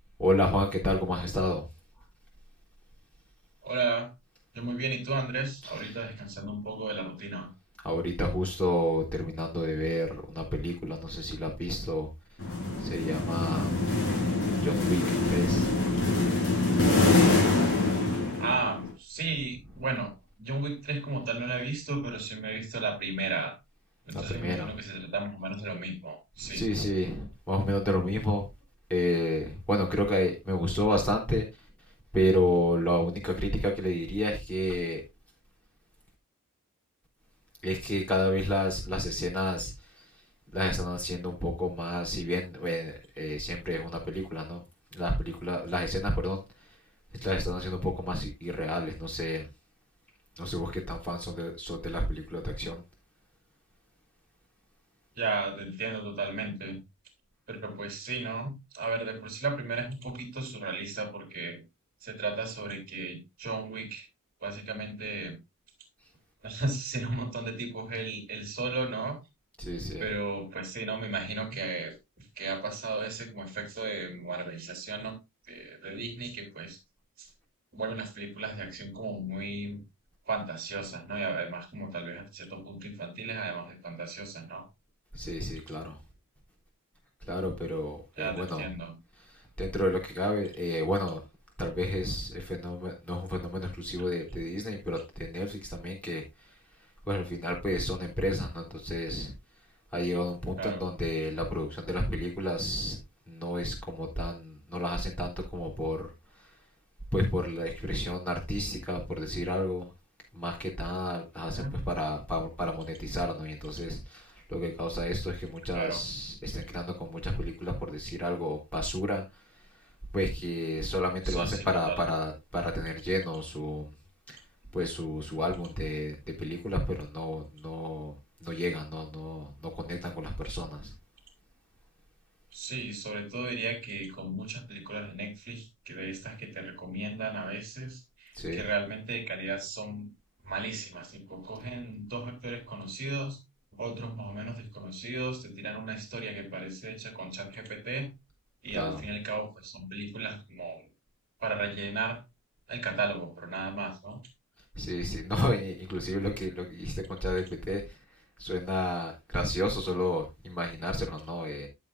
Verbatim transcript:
Hola Juan, ¿qué tal? ¿Cómo has estado? Hola, yo muy bien. ¿Y tú, Andrés? Ahorita descansando un poco de la rutina. Ahorita justo terminando de ver una película, no sé si la has visto, se llama John Wick tres. Ah, sí, bueno, John Wick tres como tal no la he visto, pero sí me he visto la primera. La Entonces me primera. imagino que se trata más o menos de lo mismo. Sí, Sí, sí, más o menos de lo mismo. Eh, bueno, creo que me gustó bastante, pero la única crítica que le diría es que es que cada vez las, las escenas las están haciendo un poco más, si bien eh, eh, siempre es una película, ¿no? Las películas, las escenas, perdón, las están haciendo un poco más irreales, no sé, no sé vos qué tan fans son de, son de las películas de acción. ya te entiendo totalmente. Pero pues sí, ¿no? A ver, de por sí la primera es un poquito surrealista porque se trata sobre que John Wick básicamente asesina a un montón de tipos él, él solo, ¿no? Sí, sí, Pero pues sí, no, me imagino que, que ha pasado ese como efecto de marvelización, ¿no? De, de Disney que pues vuelven las películas de acción como muy fantasiosas, ¿no? Y además como tal vez hasta cierto punto infantiles, además de fantasiosas, ¿no? sí, sí, claro, claro, pero eh, Ya te bueno, entiendo. dentro de lo que cabe, eh, bueno, tal vez es, el fenómeno, no es un fenómeno exclusivo de, de Disney, pero de Netflix también, que bueno, al final pues son empresas, ¿no? Entonces ha llegado a un punto en Claro, donde la producción de las películas no es como tan, no las hacen tanto como por, pues por la expresión artística, por decir algo, más que nada las hacen pues para, para, para monetizar, ¿no? Y entonces lo que causa esto es que claro, muchas estén creando con muchas películas, por decir algo, basura, pues que solamente lo sí, hacen sí, para, total. para, para tener lleno su, pues su, su álbum de, de películas, pero no, no, no llegan, no, no, no conectan con las personas. Sí, sobre todo diría que con muchas películas de Netflix, que de estas que te recomiendan a veces, que Sí, realmente de calidad son malísimas, tipo, cogen dos actores conocidos, otros más o menos desconocidos, te tiran una historia que parece hecha con ChatGPT y al fin claro, y al cabo pues son películas como para rellenar el catálogo, pero nada más, ¿no? sí, sí, no, inclusive lo que, lo que hiciste con ChatGPT suena gracioso, solo imaginárselo, ¿no? Eh,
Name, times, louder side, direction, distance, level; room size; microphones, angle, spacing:
voice 1, 0.2-1.7 5.6-6.0 7.8-12.1 12.7-13.8 14.6-15.8 24.1-24.7 26.4-28.5 28.9-31.5 32.1-35.0 37.6-40.0 40.5-44.6 44.9-46.8 47.2-49.5 50.4-52.8 69.6-70.0 85.1-86.0 87.2-88.6 89.2-91.2 91.6-96.5 97.1-99.3 99.9-103.0 103.3-106.1 106.4-106.5 107.1-109.9 110.3-119.4 120.1-123.9 124.3-124.4 124.7-128.1 128.4-130.9 138.3-138.6 148.7-149.0 154.8-158.0 158.4-161.7, left 1 dB, 5° left, 3.7 m, -31 dB
voice 2, 3.6-4.1 4.5-7.5 18.4-23.5 24.1-26.7 55.2-56.8 57.5-61.6 62.0-64.1 64.4-65.4 66.4-69.2 70.0-75.2 75.5-76.8 77.2-77.3 77.7-79.8 80.3-84.6 88.2-88.9 100.6-100.8 111.5-111.7 115.7-116.0 121.3-122.1 132.5-140.1 140.4-143.4 143.7-148.1 148.6-150.9 151.4-152.2 152.7-154.2, right 3 dB, 40° right, 3.6 m, -35 dB
sound 1, 12.4-18.9, left 2 dB, 60° left, 4.4 m, -25 dB
12.5 x 7.5 x 2.6 m
head